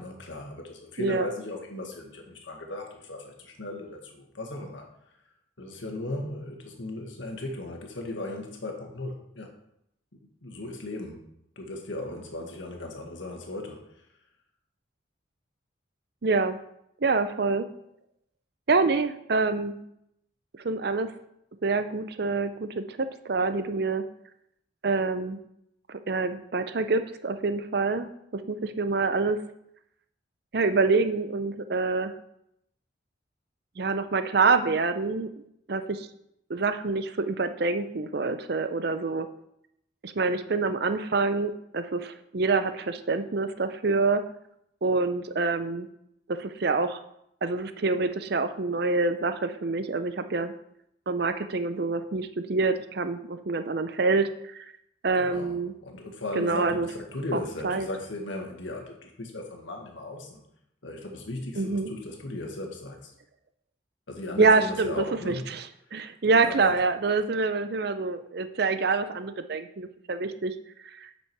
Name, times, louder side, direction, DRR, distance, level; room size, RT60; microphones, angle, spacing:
voice 1, 0.0-4.9 5.6-9.5 10.2-11.3 11.5-14.0 55.2-60.4 60.8-63.1 64.1-65.5 65.9-66.1 66.4-66.8, left 2 dB, 75° left, 2 dB, 1.6 m, -37 dB
voice 2, 16.2-16.6 17.0-17.7 18.7-19.7 20.6-21.1 21.6-24.0 24.8-25.4 25.9-28.1 28.3-29.4 30.5-32.1 33.8-35.3 35.7-36.1 36.5-39.3 40.0-44.2 44.8-45.9 46.3-47.0 47.4-50.5 51.1-54.3 54.5-54.6 55.0-55.7 56.3-56.9 57.3-57.9 61.6-61.9 64.4-70.5, right 3 dB, 55° right, 10 dB, 0.6 m, -26 dB
8.3 x 6.2 x 4.6 m, 0.77 s
head